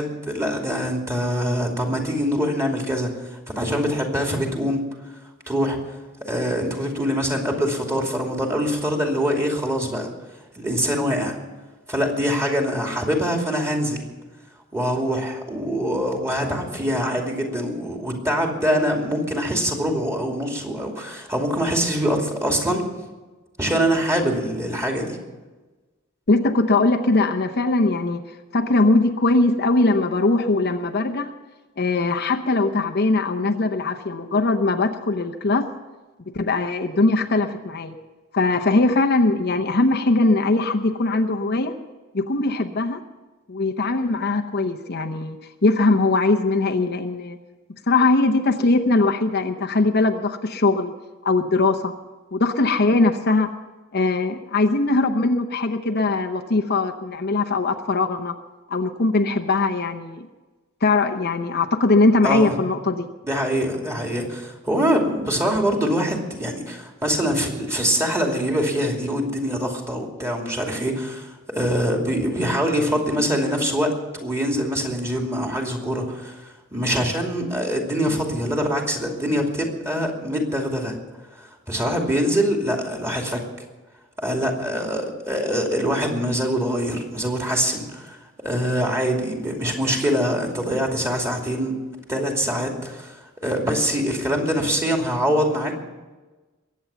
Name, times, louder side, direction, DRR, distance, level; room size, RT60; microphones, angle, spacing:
voice 1, 0.0-3.1 3.5-4.8 5.5-5.8 6.3-10.1 10.5-11.4 11.9-14.1 14.7-22.9 23.6-25.2 62.2-62.5 63.2-73.9 74.2-76.4 76.7-81.0 81.4-83.4 84.2-88.2 88.4-91.8 92.1-93.2 93.4-95.7, equal, 15° right, 2 dB, 2.7 m, -24 dB
voice 2, 26.3-28.2 28.5-31.3 31.8-35.7 36.3-37.9 38.3-41.7 42.1-43.0 43.5-45.4 45.6-47.4 47.9-50.9 51.2-51.9 52.3-53.5 53.9-58.3 58.7-60.3 60.8-63.0, left 2 dB, 50° left, 6 dB, 0.8 m, -20 dB
22.0 x 8.7 x 7.0 m, 1.2 s
head